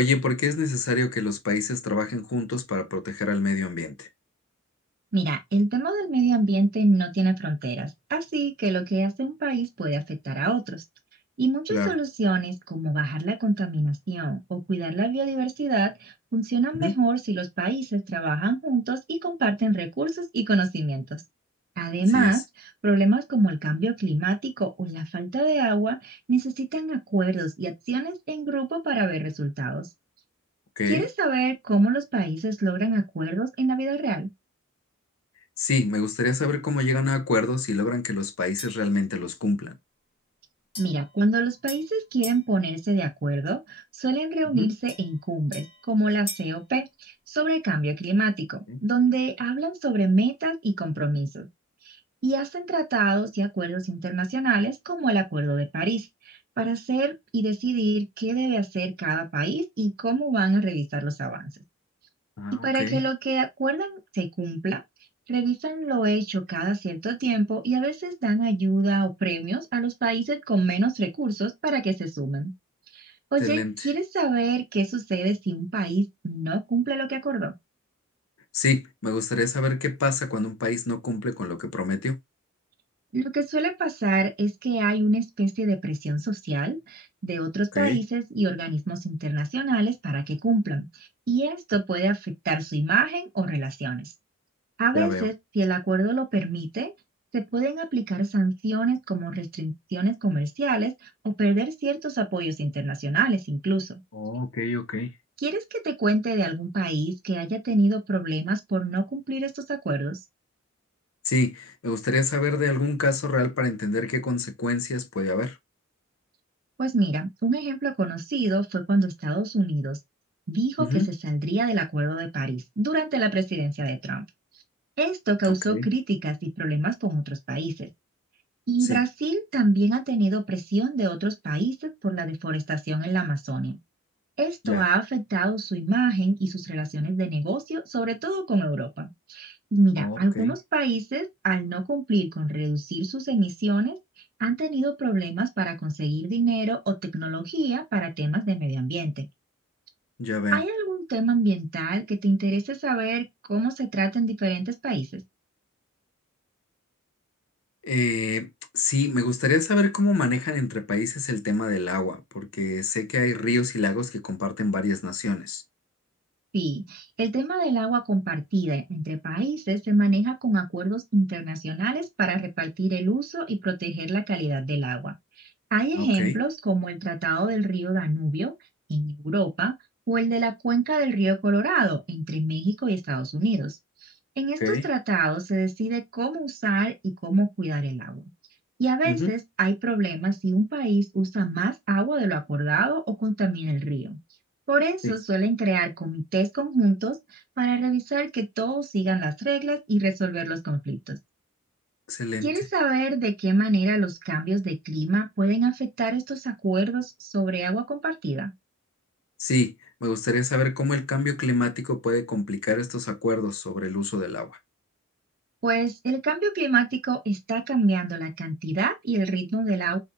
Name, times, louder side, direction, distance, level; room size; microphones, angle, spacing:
voice 1, 0.0-4.1 11.7-11.9 16.8-16.9 22.1-22.3 30.8-31.1 35.6-39.7 44.5-44.7 48.7-48.8 62.4-63.0 73.4-73.7 78.5-82.2 87.7-88.0 94.9-95.3 104.1-105.1 111.3-115.6 120.8-121.1 125.7-125.9 128.8-129.0 134.6-134.8 140.0-140.5 150.2-150.6 157.8-158.5 158.7-165.6 175.9-176.4 184.6-184.8 189.0-189.3 195.0-195.1 202.1-202.5 209.4-209.7 210.0-214.6, left 3 dB, 75° left, 0.6 m, -26 dB
voice 2, 5.1-10.8 11.4-21.2 21.8-22.4 22.8-29.9 30.9-34.3 40.8-51.5 51.9-52.0 52.2-61.5 62.6-64.8 65.3-72.5 72.9-77.5 83.1-94.1 94.8-96.9 97.3-103.9 105.4-110.2 116.8-120.0 120.5-124.2 125.0-127.9 128.7-133.8 134.4-144.0 144.4-149.3 150.5-155.2 166.5-178.5 178.9-179.7 180.1-183.8 184.0-184.1 184.4-186.9 187.2-188.2 188.8-194.2 194.7-201.2 202.4-208.5 215.6-220.0, right 3 dB, 45° right, 0.5 m, -25 dB
sound 1, 38.6-38.9 40.7-42.5 44.9-46.6, left 1 dB, 25° left, 0.9 m, -40 dB
3.5 x 2.5 x 2.5 m
head